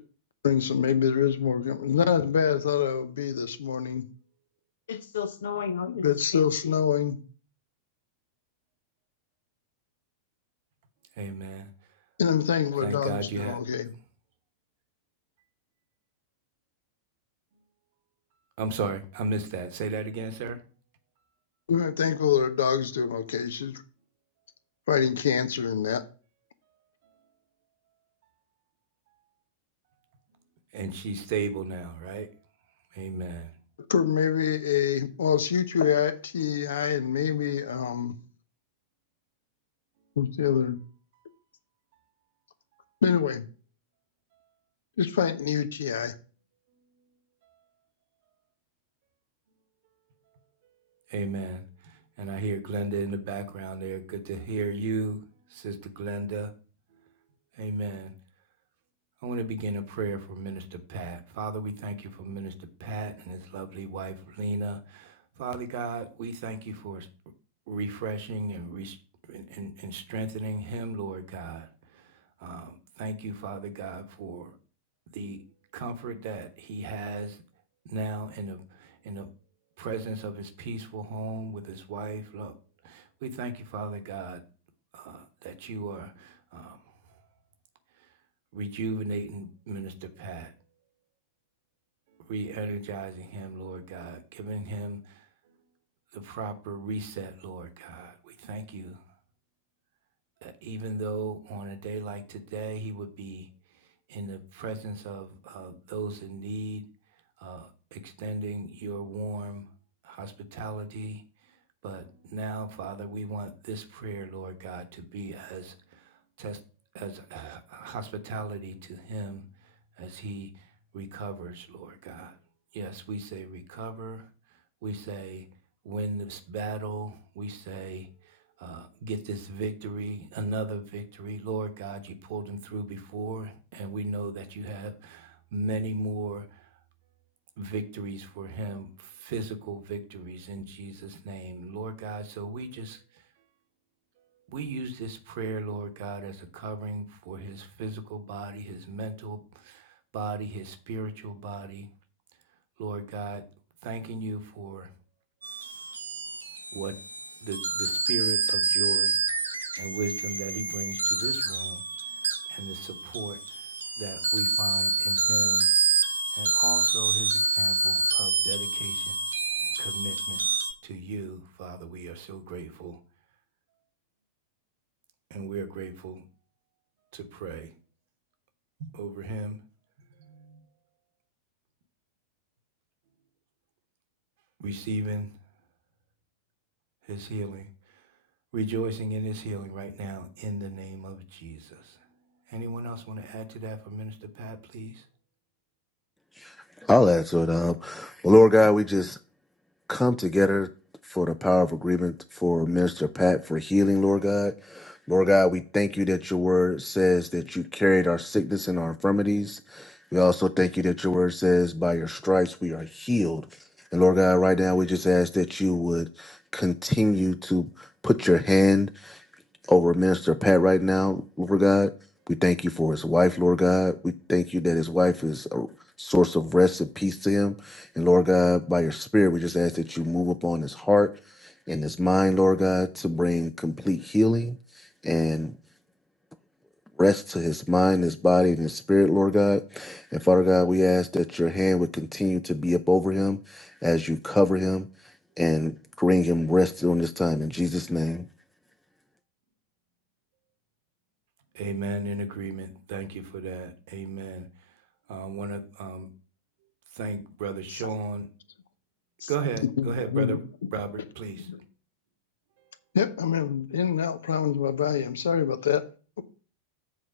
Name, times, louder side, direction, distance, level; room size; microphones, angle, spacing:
voice 1, 0.4-4.0 4.9-7.2 12.2-13.8 21.7-23.8 24.9-26.0 33.9-38.1 40.2-40.8 43.0-43.5 45.0-46.1 259.2-259.3 259.8-260.4 261.5-261.6 262.9-265.8, left 8 dB, 65° left, 0.7 m, -25 dB
voice 2, 11.1-11.7 12.8-13.6 18.6-20.6 30.7-32.3 32.9-33.5 41.1-41.2 41.9-42.0 47.4-47.5 51.1-55.2 55.5-56.5 57.5-58.1 59.2-67.1 67.7-69.0 69.2-74.6 75.1-75.4 75.7-77.4 77.8-79.3 79.8-82.5 82.8-84.4 84.9-87.2 88.0-88.1 88.5-90.5 92.1-95.3 96.1-99.1 100.4-103.5 103.7-106.8 107.4-109.7 110.0-111.6 111.8-116.6 116.9-122.4 122.7-125.5 125.8-136.8 137.6-143.3 144.5-151.9 152.8-153.4 153.8-154.9 156.7-156.9 157.4-159.2 159.8-161.8 162.5-165.7 166.3-169.2 169.6-170.4 170.8-173.0 175.3-176.2 177.1-177.8 178.8-179.6 180.2-180.6 184.6-185.4 187.0-188.2 188.5-192.1 192.5-195.1 251.5-254.8 255.1-256.1 256.9-258.3 259.3-260.4 260.7-261.5, right 3 dB, 50° right, 1.1 m, -36 dB
sound 1, 155.4-170.7, right 4 dB, 75° right, 0.9 m, -27 dB
voice 3, 196.8-199.2 199.9-200.7 201.1-213.5 213.9-219.2 219.7-221.9 222.4-225.7 226.0-231.1 231.4-234.6 235.0-235.5 237.0-244.9 245.4-248.3, left 1 dB, 5° left, 0.4 m, -23 dB
7.6 x 4.2 x 6.2 m
figure-of-eight pair, 90°, 0 cm